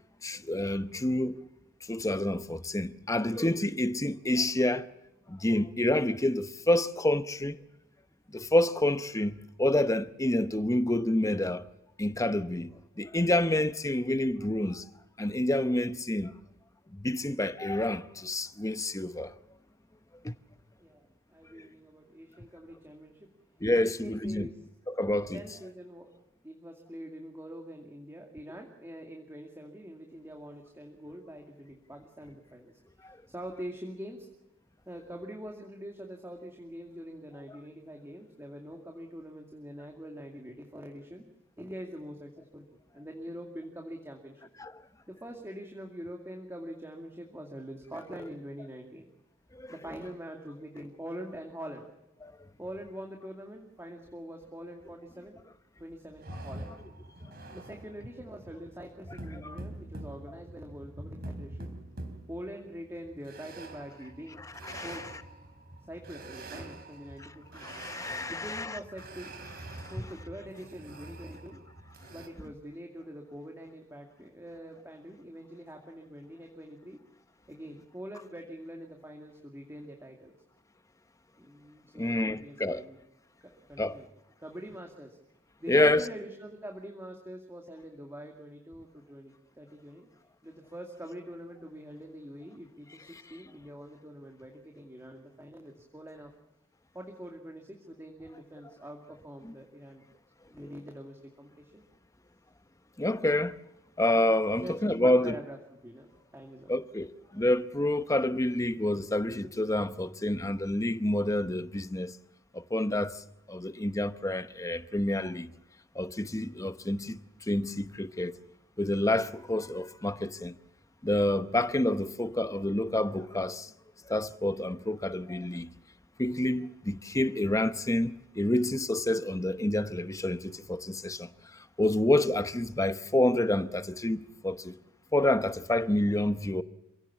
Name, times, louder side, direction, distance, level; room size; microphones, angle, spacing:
voice 1, 0.2-1.5 1.8-4.9 5.3-7.6 8.3-11.6 12.0-14.9 15.2-16.3 16.9-19.3 20.2-20.4 21.6-21.7 23.6-24.5 24.9-25.4 33.0-33.2 44.6-44.7 49.5-49.7 52.2-52.3 59.4-59.6 64.4-65.1 67.6-68.8 69.7-70.1 81.9-82.9 83.8-84.0 85.7-86.1 93.1-93.2 99.4-99.5 103.0-103.6 104.0-105.4 106.7-112.2 112.5-115.5 115.9-118.3 118.8-120.6 121.0-123.7 124.0-125.7 126.2-134.8 135.1-136.6, left 1 dB, 15° left, 0.9 m, -28 dB
voice 2, 20.8-23.3 23.8-24.6 25.3-26.1 26.4-34.3 34.9-41.2 41.6-42.7 42.9-44.4 45.1-49.1 49.7-51.9 52.6-55.4 55.8-56.7 57.5-61.7 62.3-64.4 64.8-65.2 65.9-67.7 68.3-69.3 69.9-71.6 72.1-77.0 77.5-80.3 81.4-83.0 83.4-84.0 84.4-85.2 85.6-90.1 90.4-96.3 96.9-100.0 100.5-101.8 104.6-105.6 105.8-106.7, equal, 10° right, 2.3 m, -44 dB
sound 1, 56.2-72.3, right 1 dB, 50° right, 3.6 m, -45 dB
28.0 x 17.0 x 7.2 m
head